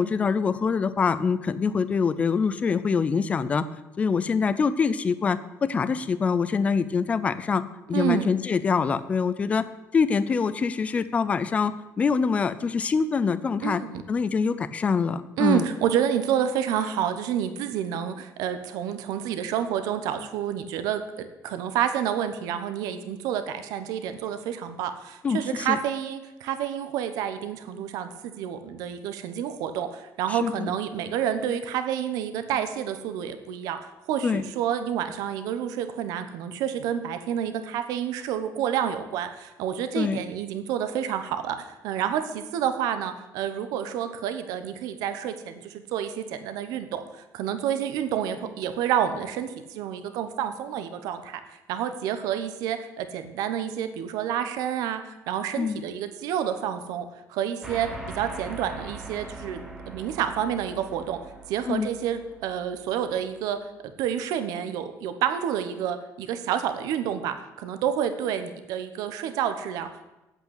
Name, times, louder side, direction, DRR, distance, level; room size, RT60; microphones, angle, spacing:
voice 1, 0.0-3.6 4.0-7.6 7.9-9.7 9.9-13.8 14.1-15.7 25.2-25.8 30.3-30.7 34.2-34.4 39.9-40.2 55.6-55.8 61.7-61.9, left 5 dB, 20° left, 14 dB, 0.5 m, -25 dB
voice 2, 7.9-8.3 13.6-14.0 15.4-33.8 34.1-47.0 47.3-51.4 51.7-57.9 58.2-61.2 61.5-63.6 64.0-70.0, right 9 dB, 80° right, 9 dB, 1.1 m, -29 dB
sound 1, 57.6-63.4, right 3 dB, 5° right, 1.3 m, -42 dB
8.6 x 8.2 x 8.2 m, 1.0 s
cardioid pair, 170°, 6 cm